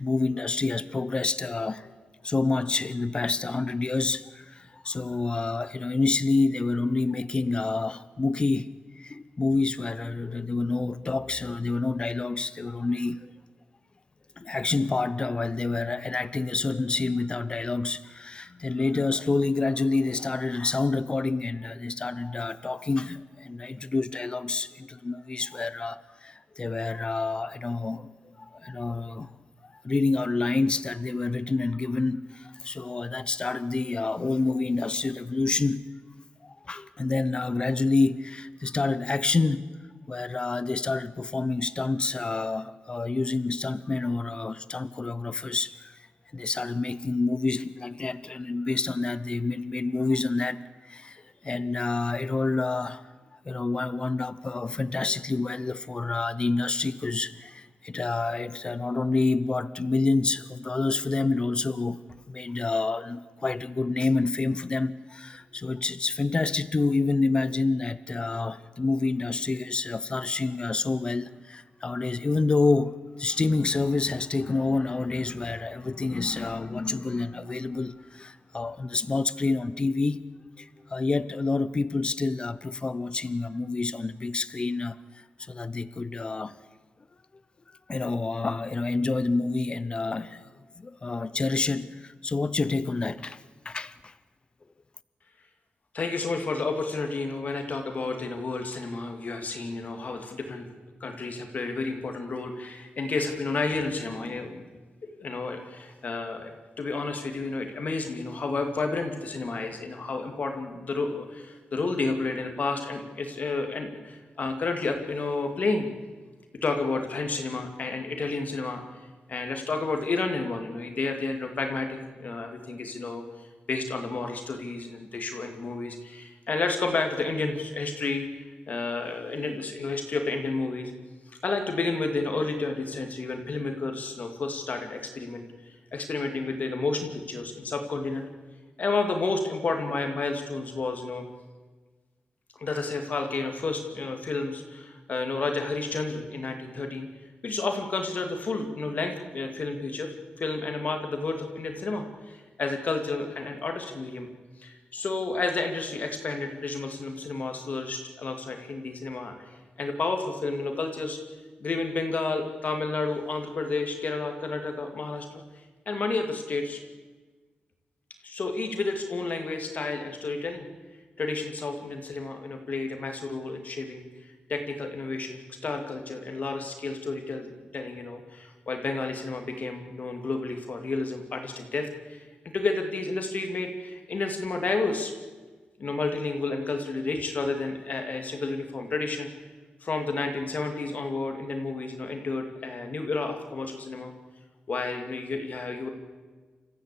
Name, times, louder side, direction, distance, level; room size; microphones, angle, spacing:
voice 1, 0.0-1.9 2.2-13.3 14.4-28.1 28.4-29.3 29.6-35.8 36.4-39.7 40.1-46.0 46.3-53.1 53.4-62.0 62.3-80.3 80.6-86.5 87.9-90.5 90.8-94.1, left 3 dB, 30° left, 0.7 m, -28 dB
voice 2, 95.9-100.7 101.0-104.6 105.0-115.9 116.6-118.8 119.3-123.2 123.7-130.9 131.4-135.4 135.9-138.3 138.8-141.3 142.6-147.1 147.4-154.3 154.6-161.2 161.6-165.4 165.9-166.8 168.2-170.7 171.2-182.3 182.5-185.1 185.8-189.3 189.8-194.1 194.7-195.9, left 3 dB, 55° left, 2.6 m, -31 dB
28.5 x 15.0 x 8.6 m
wide cardioid pair, 140°, 3 cm